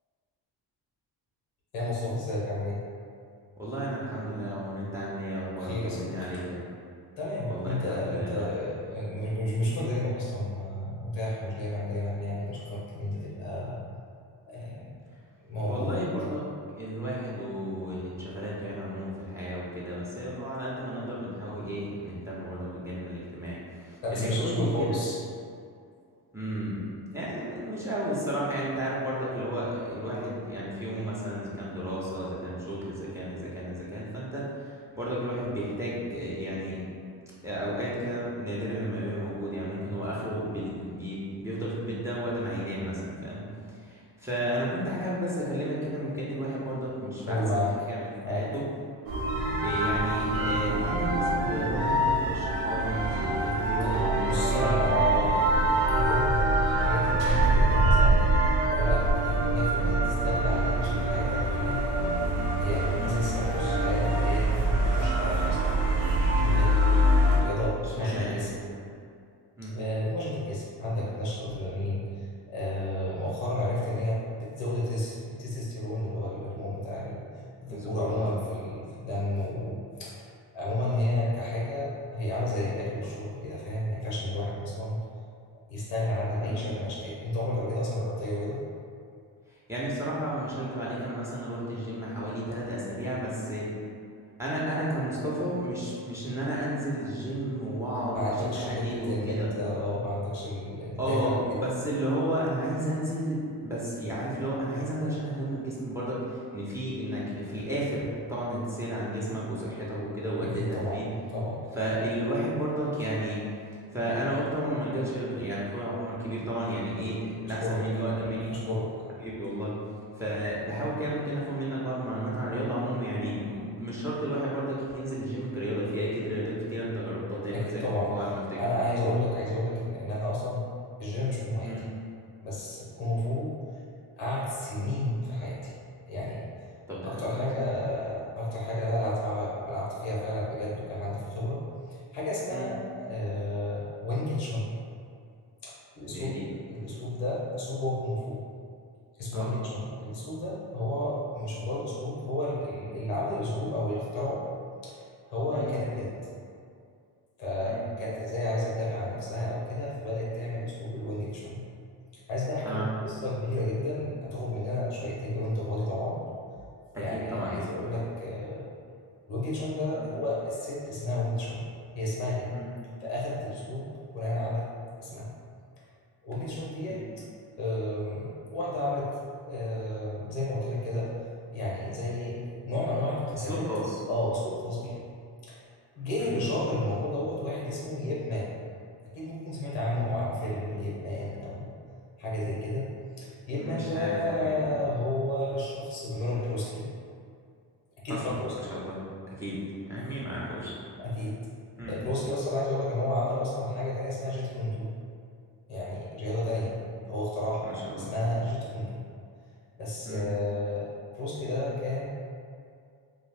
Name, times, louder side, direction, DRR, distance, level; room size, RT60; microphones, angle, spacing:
voice 1, 1.7-2.8 5.6-6.4 7.2-13.8 14.5-14.9 15.5-16.0 24.0-25.2 47.3-47.7 48.2-48.5 53.8-53.9 54.3-55.6 55.9-58.2 58.7-61.9 62.6-65.8 66.4-66.8 67.4-68.5 69.7-77.2 77.6-80.3 80.5-85.0 85.7-88.6 98.1-101.7 110.5-111.0 111.3-111.6 117.6-117.8 118.5-118.9 127.5-128.1 128.6-130.7 131.0-131.7 132.4-133.8 134.2-135.7 136.1-136.7 137.1-141.6 141.9-144.7 145.6-146.4 146.7-148.4 149.2-154.4 154.8-155.0 155.3-156.1 157.4-161.6 162.3-166.2 166.9-168.6 169.3-171.6 171.9-172.5 173.0-173.9 174.1-174.6 175.0-175.3 176.2-177.0 177.6-179.1 179.5-181.1 181.5-182.4 182.7-183.7 184.1-185.0 185.4-185.6 185.9-188.5 189.1-191.7 192.2-192.9 193.2-196.9 198.0-198.5 200.1-200.2 201.0-201.3 201.9-204.9 205.7-206.8 207.1-209.0 209.8-212.1, left 1 dB, 90° left, -6 dB, 0.9 m, -31 dB
voice 2, 3.6-6.6 7.5-8.5 15.6-16.4 16.7-25.0 26.3-26.8 27.1-36.8 37.4-48.6 49.6-55.4 62.9-63.1 67.8-68.8 69.6-69.8 77.7-78.3 86.4-86.6 89.7-93.7 94.4-99.5 101.0-111.1 111.8-113.5 113.9-118.6 119.2-119.8 120.1-128.9 131.6-131.9 136.9-137.7 142.5-142.7 146.0-146.5 149.3-149.6 155.5-155.7 157.6-157.8 162.6-162.9 166.9-167.7 169.9-170.1 172.5-172.7 176.9-177.0 183.4-184.0 186.2-186.3 193.6-194.8 198.1-198.2 198.7-199.0 199.4-200.7 201.8-202.0 207.6-208.1 210.0-210.2, right 1 dB, 5° right, -7 dB, 0.8 m, -33 dB
sound 1, 49.1-67.4, right 1 dB, 70° right, 0.8 m, -25 dB
2.4 x 2.4 x 3.3 m, 2.3 s
supercardioid pair, 60°, 47 cm